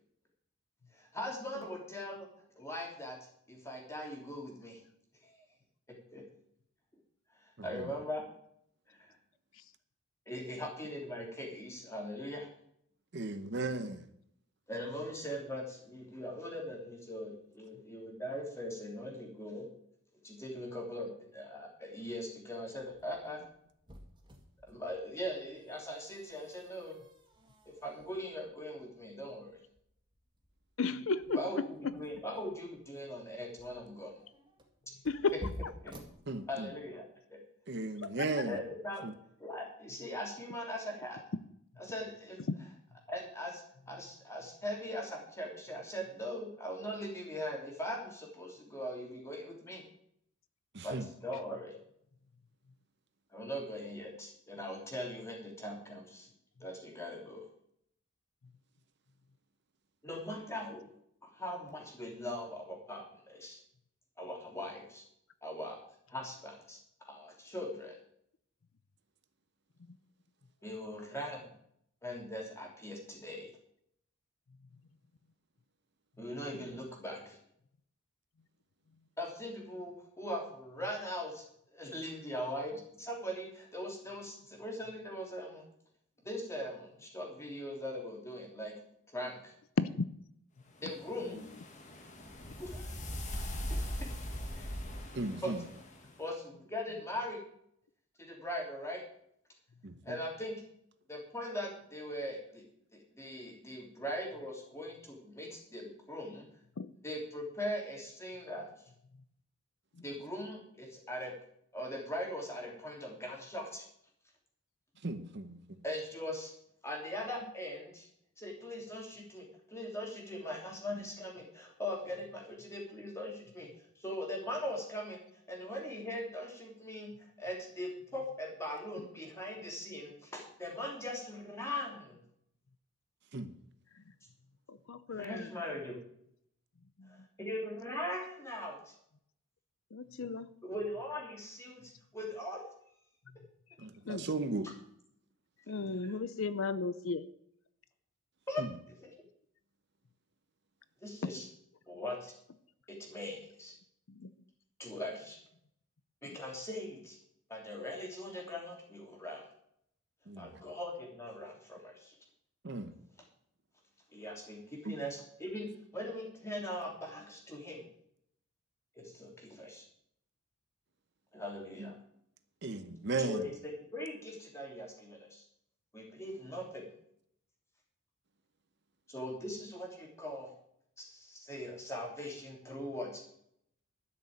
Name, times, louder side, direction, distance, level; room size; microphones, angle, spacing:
voice 1, 0.9-2.3 2.6-3.2 3.5-4.8 5.2-5.4 5.9-6.2 7.3-8.2 8.9-9.2 10.3-12.5 14.7-19.6 20.2-23.4 24.7-27.0 27.6-29.6 31.3-31.6 31.9-34.2 35.8-35.9 36.5-37.0 37.3-37.4 38.4-39.0 39.4-41.2 41.8-42.4 43.1-49.8 50.8-51.7 53.3-56.3 56.6-57.5 60.0-60.9 61.2-63.6 64.2-65.1 65.4-65.8 66.1-68.0 70.6-71.5 72.0-73.5 76.2-77.4 79.2-85.6 86.2-88.7 89.1-89.5 90.8-91.4 92.6-93.0 93.7-93.8 94.5-94.7 95.4-95.5 96.2-97.4 98.2-99.0 100.0-100.6 101.1-102.6 102.9-106.4 107.0-108.8 110.0-111.3 111.7-113.8 115.8-116.5 116.8-118.1 118.4-123.7 123.9-127.1 127.4-132.2 135.2-136.0 137.4-138.9 140.6-142.7 148.5-148.7 151.0-151.5 151.9-152.3 152.9-153.7 154.8-155.4 156.2-157.2 157.5-159.5 160.4-162.1 164.1-167.8 168.9-169.9 171.3-172.0 173.2-173.5 173.9-175.4 175.9-176.9 179.1-180.5 181.0-183.2, left 1 dB, 15° left, 3.0 m, -41 dB
voice 2, 7.6-7.9 13.1-14.1 36.3-36.7 37.7-38.6 39.0-39.1 50.7-51.1 95.1-95.6 99.8-100.2 115.0-115.8 133.3-133.6 143.8-144.7 148.6-148.7 160.3-160.5 162.6-162.9 164.8-165.0 171.8-171.9 172.6-173.4, right 3 dB, 55° right, 0.9 m, -36 dB
sound 1, 22.9-36.9, equal, 25° right, 1.9 m, -52 dB
voice 3, 30.8-31.9 35.0-35.4 38.0-38.3 42.5-42.6 69.8-70.0 76.5-76.7 89.8-90.1 92.5-92.6 106.8-106.9 110.0-110.1 133.9-134.0 134.7-135.5 139.9-140.5 144.0-144.3 145.7-147.3 154.1-154.3, left 4 dB, 75° left, 0.6 m, -34 dB
sound 2, 90.8-96.1, equal, 35° left, 1.9 m, -40 dB
12.0 x 6.6 x 8.5 m
head